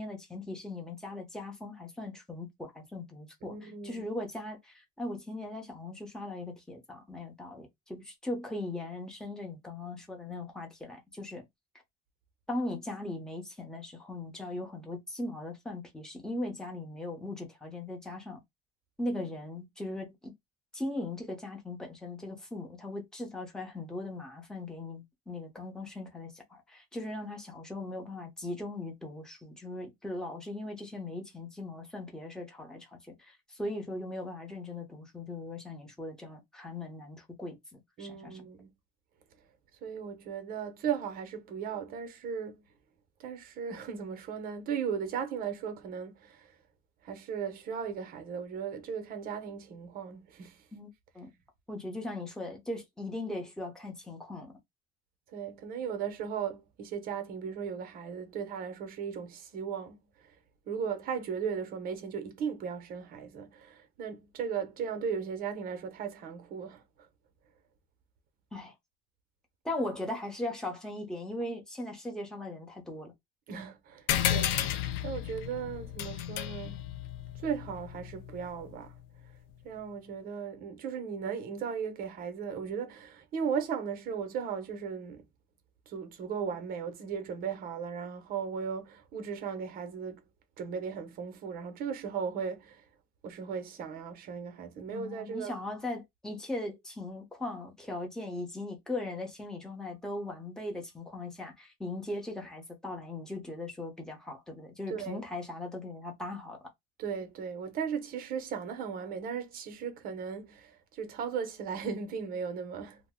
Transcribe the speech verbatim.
的前提是你们家的家风还算淳朴，还算不错。嗯、就是如果家，哎，我前几天在小红书刷到一个帖子啊，蛮有道理，就就可以延伸着你刚刚说的那个话题来，就是当你家里没钱的时候，你知道有很多鸡毛的蒜皮是因为家里没有物质条件，再加上那个人就是说经营这个家庭本身的这个父母，他会制造出来很多的麻烦给你那个刚刚生出来的小孩，就是让他小时候没有办法集中于读书，就是老是因为这些没钱鸡毛蒜皮的事吵来吵去，所以说就没有办法认真的读书，就是说像你说的这样寒门难出贵子啥啥啥。嗯，所以我觉得最好还是不要，但是但是怎么说呢，对于我的家庭来说可能还是需要一个孩子的，我觉得这个看家庭情况。嗯，我觉得就像你说的，就是一定得需要看情况了。对，可能有的时候一些家庭，比如说有个孩子对他来说是一种希望，如果太绝对的说没钱就一定不要生孩子，那这个这样对有些家庭来说太残酷了。哎，但我觉得还是要少生一点，因为现在世界上的人太多了。对，但我觉得怎么说呢，最好还是不要吧。这样我觉得，嗯，就是你能营造一个给孩子，我觉得，因为我想的是，我最好就是足足够完美，我自己也准备好了，然后我有物质上给孩子的准备的也很丰富，然后这个时候我会，我是会想要生一个孩子，没有在这个，你想要在一切情况条件以及你个人的心理状态都完备的情况下迎接这个孩子到来，你就觉得说比较好，对不对？就是平台啥的都给他搭好了。对对，我但是其实想的很完美，但是其实可能就是操作起来并没有那么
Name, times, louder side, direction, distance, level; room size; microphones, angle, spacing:
voice 1, 0.0-11.4 12.5-18.4 19.0-20.3 20.7-38.4 50.7-50.9 51.1-51.3 51.7-54.6 68.5-68.7 69.6-73.1 94.9-106.6, left 2 dB, 5° left, 0.7 m, -39 dB
voice 2, 3.4-4.1 38.0-38.7 39.8-42.6 43.2-46.5 47.0-50.6 55.3-60.0 60.7-66.8 73.5-76.9 77.4-78.9 79.6-85.2 85.9-90.2 90.6-92.8 93.2-95.5 104.9-105.2 107.0-113.0, right 7 dB, 45° right, 0.7 m, -37 dB
sound 1, 74.1-79.0, left 11 dB, 65° left, 0.4 m, -33 dB
2.6 x 2.0 x 3.5 m
cardioid pair, 160°, 21 cm